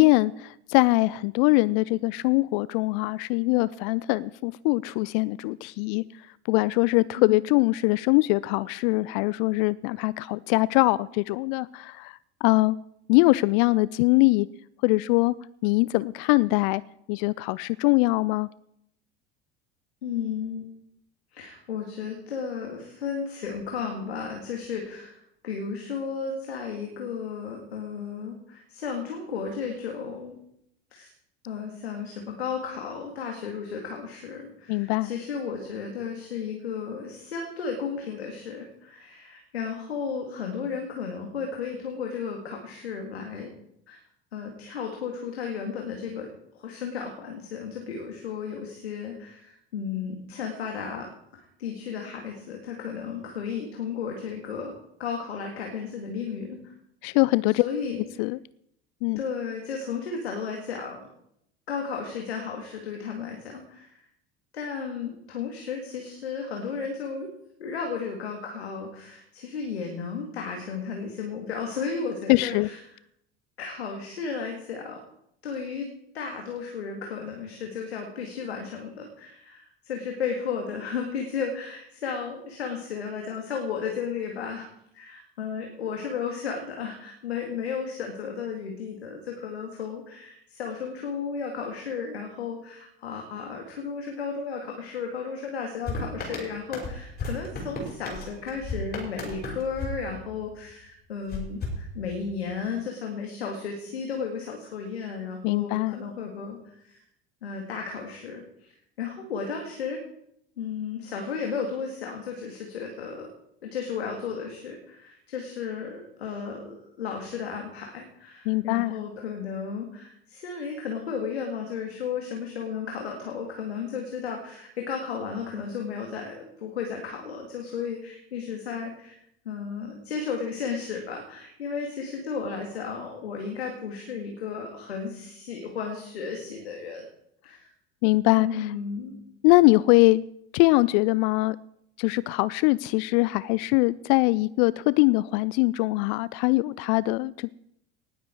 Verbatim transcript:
变在很多人的这个生活中哈，是一个反反复复出现的主题。不管说是特别重视的升学考试，还是说是哪怕考驾照这种的，呃，你有什么样的经历，或者说你怎么看待？你觉得考试重要吗？嗯，我觉得分情况吧，就是比如说在一个呃，像中国这种，呃，像什么高考、大学入学考试，明白。其实我觉得是一个相对公平的事。然后很多人可能会可以通过这个考试来，呃，跳脱出他原本的这个或生长环境。就比如说有些，嗯，欠发达地区的孩子，他可能可以通过这个高考来改变自己的命运。是有很多这所以例子，嗯。对，就从这个角度来讲，高考是一件好事，对于他们来讲。但同时其实很多人就绕过这个高考，其实也能达成他的一些目标。所以我觉得确实。考试来讲，对于大多数人可能是就是要必须完成的，就是被迫的。毕竟像上学来讲，像我的经历吧，呃，我是没有选的，没没有选择的余地的。就可能从小升初要考试，然后，啊啊，初中升高中要考试，高中升大学要考试，然后可能从小学开始每一科儿，然后，嗯，每一年就像每小学期都会有个小测验，然后可明白。能会有个，呃，大考试。然后我当时，嗯，小时候也没有多想，就只是觉得这是我要做的事，这是，呃，老师的安排。明白。然后可能心里可能会有个愿望，就是说什么时候能考到头，可能就知道，诶，高考完了可能就没有再不会再考了，就所以一直在，呃，接受这个现实吧。因为其实对我来讲，我应该不是一个很喜欢学习的人。明白。嗯。那你会这样觉得吗？就是考试其实还是在一个特定的环境中哈，它有它的这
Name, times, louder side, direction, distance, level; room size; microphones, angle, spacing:
voice 1, 0.0-6.0 6.5-12.8 13.1-14.5 14.8-15.3 15.6-16.8 17.1-18.5 34.7-35.1 57.0-57.6 58.2-58.4 59.0-59.2 72.3-72.7 105.4-105.9 118.5-118.9 138.0-138.7 139.4-140.2 140.5-141.6 142.0-147.5, left 22 dB, 50° left, 0.4 m, -22 dB
voice 2, 20.0-20.7 21.3-30.4 30.9-31.1 31.5-43.5 43.9-44.0 44.3-46.3 46.5-54.7 55.0-56.7 57.5-58.2 59.2-61.0 61.7-64.0 64.5-67.3 67.6-72.8 73.6-75.1 75.4-75.9 76.1-84.7 84.9-107.0 107.4-108.7 109.0-110.0 110.6-113.3 113.6-129.1 129.5-137.1 137.4-137.7 138.4-139.1, left 6 dB, 75° left, 2.2 m, -34 dB
sound 1, 95.9-100.7 101.3-102.5, left 2 dB, 30° left, 5.3 m, -36 dB
19.0 x 8.1 x 4.7 m
figure-of-eight pair, 70°, 32 cm